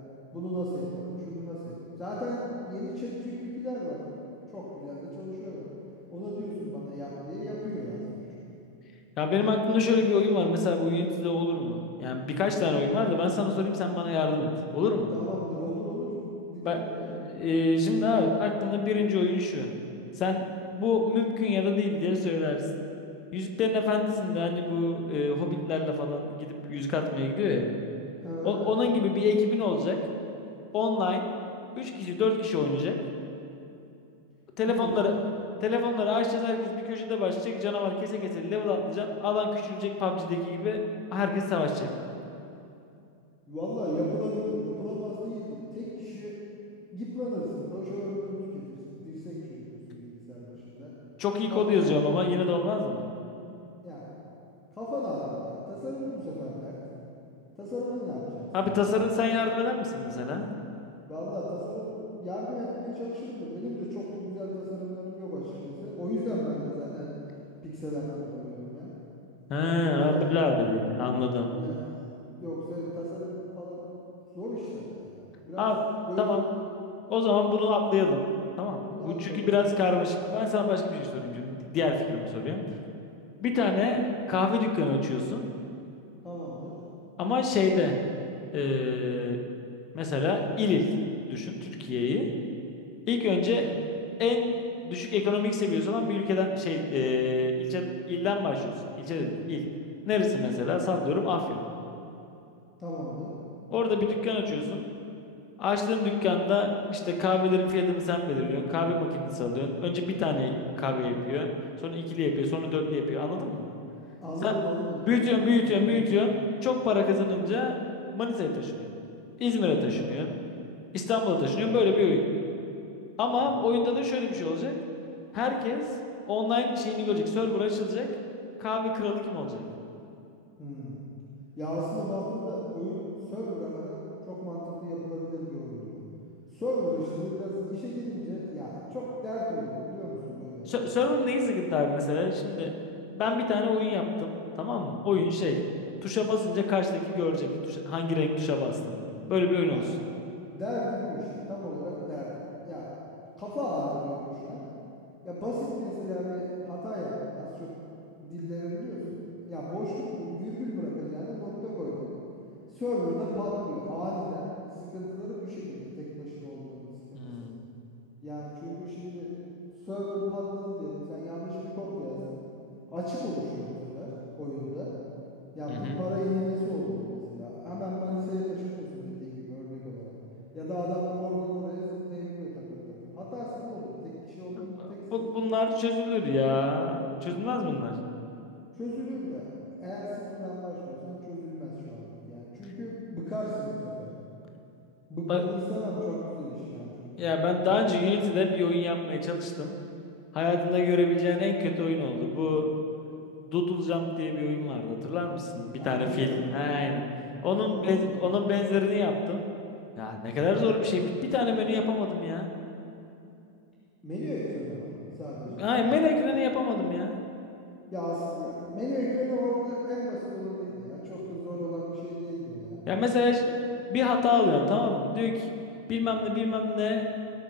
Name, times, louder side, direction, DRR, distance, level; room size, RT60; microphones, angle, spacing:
voice 1, 0.3-4.1 4.5-5.7 6.1-8.1 15.1-16.1 16.5-17.2 28.2-28.6 34.7-35.1 43.5-46.3 46.9-50.9 51.5-52.0 53.8-54.1 54.7-56.8 57.6-58.9 61.1-67.1 67.6-68.9 69.8-70.3 71.5-71.8 72.4-73.8 74.3-75.7 76.1-76.3 78.9-79.5 86.2-86.7 93.6-93.8 102.8-103.3 114.2-115.2 115.6-116.3 119.9-120.1 123.4-123.5 130.6-131.0 131.6-134.0 134.3-136.0 136.5-140.7 149.7-149.9 150.5-152.9 153.4-154.7 155.2-157.7 158.2-159.0 159.5-162.1 162.7-164.5 164.8-167.3 168.2-169.3 169.8-172.4 172.9-174.1 174.4-174.9 175.5-180.1 180.5-185.0 188.8-189.5 189.8-194.1 195.1-197.3 205.8-206.4 207.7-208.4 214.0-214.9 215.2-215.7 217.9-222.8, left 1 dB, 15° left, -7 dB, 2.5 m, -35 dB
voice 2, 9.2-15.1 16.6-19.7 20.2-22.6 23.3-27.7 28.4-30.0 30.7-31.2 31.8-33.0 34.6-35.1 35.6-40.8 41.1-41.9 51.2-53.1 58.5-60.5 69.5-71.5 75.6-75.8 76.2-76.4 77.1-78.3 78.6-82.6 83.4-85.4 87.2-88.0 88.5-89.4 89.9-90.9 91.3-92.3 93.1-93.7 94.2-94.5 94.8-99.6 100.1-101.6 103.7-104.9 105.6-111.5 111.8-113.7 114.4-114.5 115.1-116.4 116.6-117.8 118.1-118.9 119.4-120.3 120.9-122.2 123.2-124.7 125.3-125.9 126.3-128.1 128.6-129.6 140.7-142.7 143.1-144.3 144.6-145.6 146.0-149.9 167.1-167.8 175.7-176.0 184.5-188.0 195.3-195.4 197.2-199.8 200.3-202.7 203.5-207.0 207.4-209.5 210.0-212.5 215.4-217.2 222.9-223.6 223.9-225.5 225.9-227.0, left 4 dB, 35° left, 4 dB, 1.7 m, -27 dB
18.0 x 9.0 x 5.7 m, 2.6 s
figure-of-eight pair, 90°, 0 cm